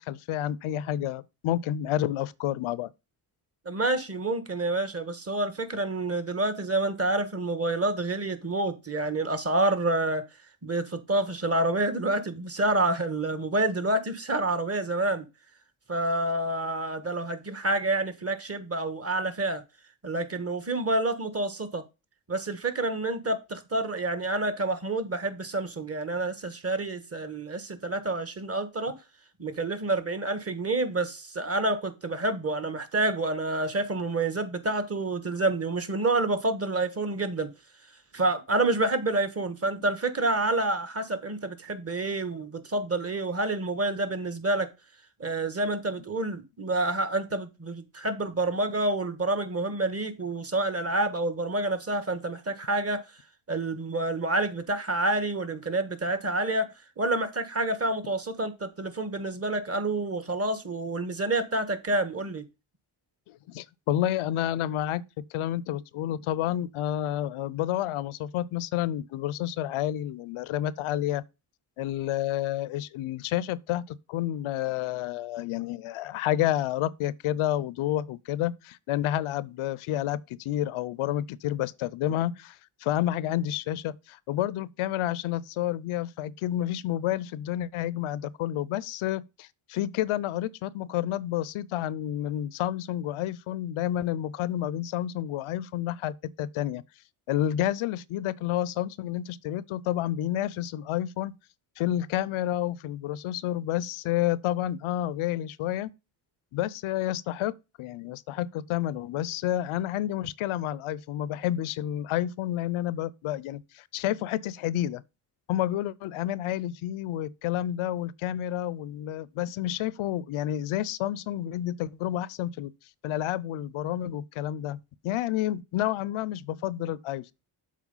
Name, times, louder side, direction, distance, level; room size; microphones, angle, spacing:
voice 1, 0.0-2.9 63.3-71.2 71.8-96.8 97.3-101.3 101.8-105.9 106.5-115.0 115.5-122.7 123.0-124.8 125.0-127.2, left 12 dB, 85° left, 0.6 m, -30 dB
voice 2, 3.6-10.2 10.6-15.3 15.9-19.6 20.0-21.8 22.3-29.0 29.4-37.5 38.1-44.7 45.2-53.0 53.5-56.7 57.0-62.4, right 2 dB, 30° right, 1.5 m, -28 dB
7.4 x 4.4 x 5.4 m
cardioid pair, 70°, 48 cm